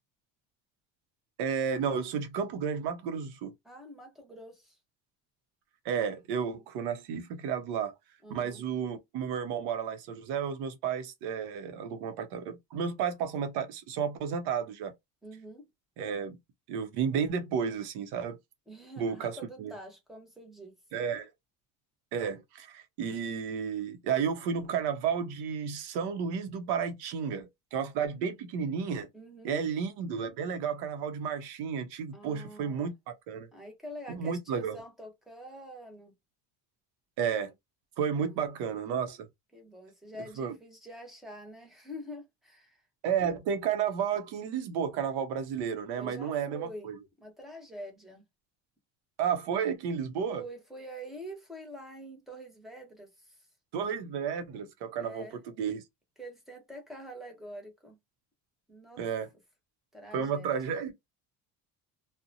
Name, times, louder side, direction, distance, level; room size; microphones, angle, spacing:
voice 1, 1.4-3.5 5.8-7.9 8.3-14.9 16.0-16.4 16.7-18.4 19.0-19.7 20.9-21.3 22.1-29.1 29.4-33.5 34.1-34.8 37.2-37.5 38.0-39.2 40.4-40.5 43.0-47.0 49.2-50.4 53.7-55.8 59.0-59.3 60.1-60.9, right 7 dB, 75° right, 0.7 m, -32 dB
voice 2, 3.6-4.8 8.2-8.6 15.2-15.7 18.7-20.8 29.1-29.7 32.1-32.9 33.5-36.1 38.2-38.4 39.5-42.8 46.0-46.9 47.2-48.2 50.3-53.4 55.0-55.4 56.2-58.0 58.7-59.0 59.9-60.5, right 1 dB, ahead, 0.6 m, -46 dB
2.7 x 2.1 x 2.5 m
cardioid pair, 165°, 40 cm